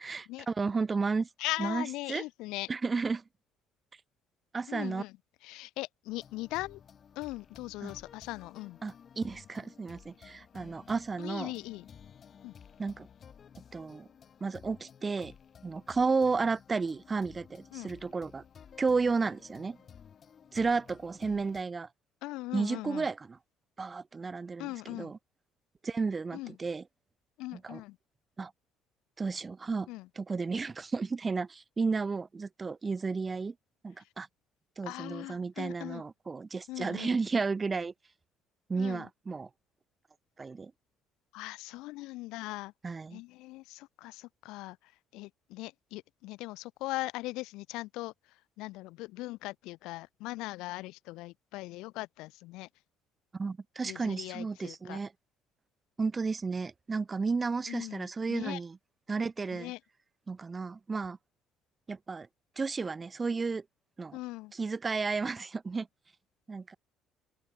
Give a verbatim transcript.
ね。多分ほんと、満しああ、ね、満室？いいっすね。朝のうんうん。え、ににだんうん、どうぞどうあ、ぞ、朝の、うん。あ、いいですか？すみません。あの、朝いいのいいいい。うん。なんか、えっと、まず起きて、あの、顔を洗ったり、歯磨いたりうん。するところが共用なんですよね。ずらっとこう洗面台がうんうにじゅっこんうんうん。ぐらいかな、バーっと並んでるんですうんうん。けど、全部埋まっうん。てて、うんなんか、うん。あ、どうしよう、歯うん。どこで磨こうみたいな、みんなもうずっと譲り合い、なんか、あ、どうぞどうぞああ、みたいなうんうん。のをこうジェスチャーでやうんうん。り合うぐらいにうん。はもう、いっぱいで。あ、そうなんだ。はい。へえ、そっかそっか。え、ね、ゆね、でもそこはあれですね、ちゃんと、なんだろう、ぶ文化っていうか、マナーがある人がいっぱいでよかったですね。あ、確か譲り合いっにそうでつうか。すね。ほんとですね。なんかみんなもしかしたうん。らそういうのね。に慣れてるね。のかな。まあ、やっぱ女子はね、そういうのうん。気遣い合えますよね。なんか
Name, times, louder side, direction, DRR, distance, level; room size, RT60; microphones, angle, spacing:
voice 1, 0.0-1.3 1.6-2.2 2.7-3.2 4.5-5.0 7.8-7.9 8.8-11.5 12.8-13.1 13.7-14.1 14.4-15.3 15.6-18.4 18.8-19.8 20.5-21.9 22.5-23.4 23.8-25.2 25.8-26.8 27.5-27.8 28.4-28.5 29.2-29.9 30.2-33.5 33.8-34.3 34.8-37.9 38.7-39.5 40.4-40.7 42.8-43.2 53.3-55.1 56.0-58.8 59.1-59.7 60.3-61.2 61.9-62.3 62.6-63.6 64.0-64.2 64.5-65.9 66.5-66.8, right 4 dB, 30° right, 1.1 m, -32 dB
voice 2, 1.4-2.7 4.7-5.1 5.4-6.8 7.2-8.8 11.2-11.9 12.4-12.5 17.7-17.9 22.2-23.1 24.6-25.1 26.3-26.6 27.4-28.0 29.9-30.1 34.9-36.0 36.7-37.2 38.8-39.1 41.3-42.7 43.1-44.8 45.1-48.1 48.6-52.7 53.8-55.0 57.7-58.6 59.5-59.8 64.1-64.5, left 20 dB, 80° left, 0.9 m, -40 dB
sound 1, 6.1-21.6, left 7 dB, 45° left, 1.2 m, -54 dB
open air
supercardioid pair, 80°, 0 cm